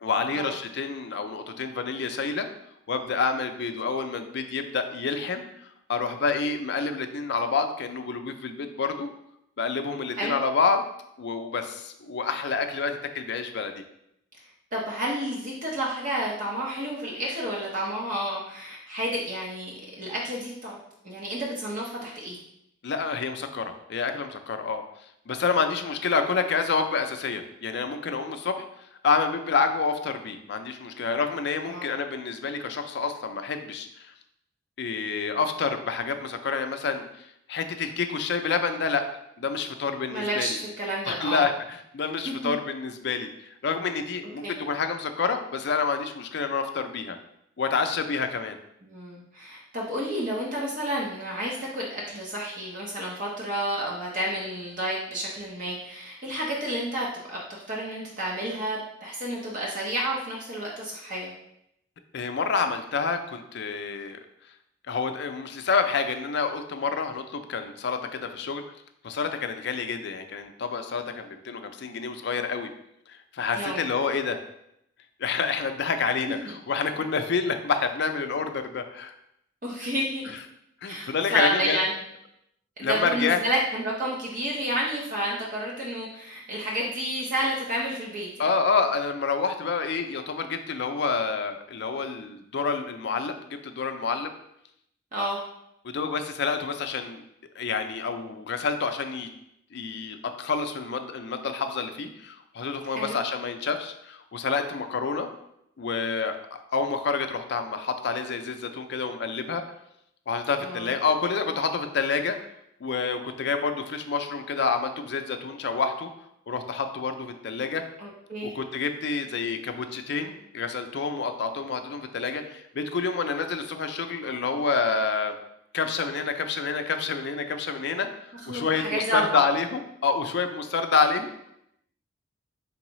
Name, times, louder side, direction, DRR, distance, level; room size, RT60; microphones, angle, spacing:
voice 1, 0.0-2.5 2.9-5.4 5.9-9.1 9.6-10.9 11.2-13.8 22.8-24.8 25.3-28.6 29.0-34.1 34.8-39.0 39.4-40.6 41.1-47.2 47.6-48.6 62.1-64.2 64.9-68.6 69.0-72.7 73.1-74.4 75.2-79.1 80.8-81.8 82.8-83.4 88.4-94.3 95.8-97.2 97.6-99.3 99.7-105.3 105.8-109.6 110.3-112.4 112.8-116.1 116.5-117.8 118.5-125.3 125.7-128.1 128.5-131.5, left 5 dB, 60° left, 7 dB, 0.4 m, -28 dB
voice 2, 14.7-20.8 21.0-22.4 31.7-31.9 40.1-41.5 42.2-42.5 44.4-44.5 48.8-57.4 57.7-61.3 73.5-73.8 79.6-80.2 80.8-81.9 82.8-88.5 95.1-95.4 102.9-103.2 110.6-110.9 118.0-118.5 128.4-129.4, equal, 45° right, -3 dB, 0.8 m, -30 dB
4.7 x 3.5 x 3.0 m, 0.77 s
head